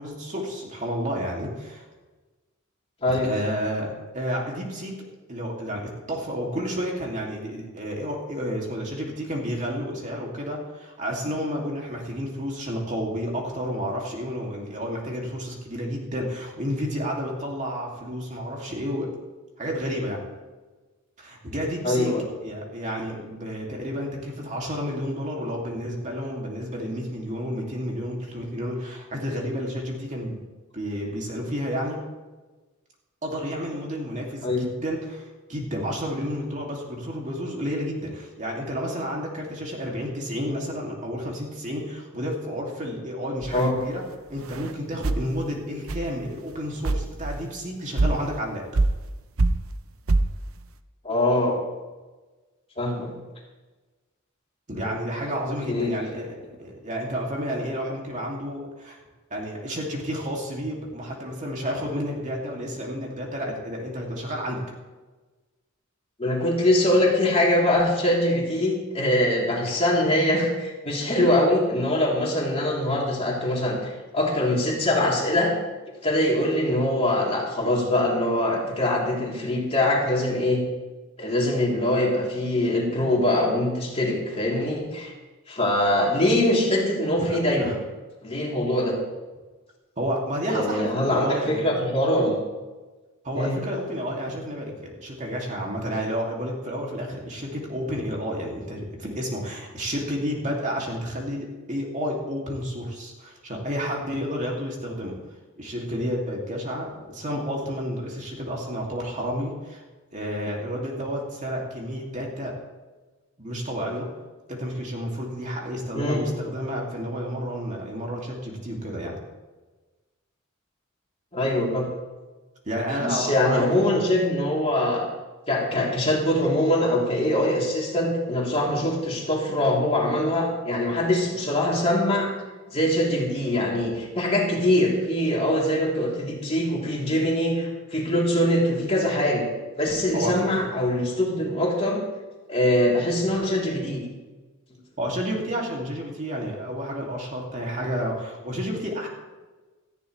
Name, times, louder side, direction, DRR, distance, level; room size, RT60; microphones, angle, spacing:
voice 1, 0.0-1.9 3.2-4.9 5.3-19.1 19.6-20.2 21.2-22.1 22.4-30.4 30.7-32.0 33.2-44.0 44.3-48.7 54.7-59.0 59.3-64.6 87.2-87.8 90.0-91.7 93.2-105.1 105.6-109.8 110.1-112.6 113.4-114.1 114.5-119.2 122.7-124.0 140.1-140.6 145.0-149.1, equal, 35° right, -1 dB, 2.7 m, -31 dB
voice 2, 21.8-22.2 34.4-34.6 43.5-43.7 51.0-51.6 52.8-53.1 55.7-55.9 66.2-75.5 76.0-80.6 81.2-85.1 85.5-87.7 88.2-89.0 90.5-92.4 93.4-93.6 115.9-116.2 121.3-121.9 123.0-125.1 125.5-132.3 132.7-139.5 139.8-142.1 142.5-144.0, left 1 dB, 30° left, -4 dB, 3.6 m, -23 dB
sound 1, 43.4-43.7 44.4-44.7 45.0-45.3 45.9-46.1 46.5-46.6 46.8-47.4 48.0-48.2 48.7-49.1 49.4-49.7 50.1-50.3, right 2 dB, 90° right, 0.8 m, -23 dB
17.5 x 14.5 x 3.3 m, 1.2 s
head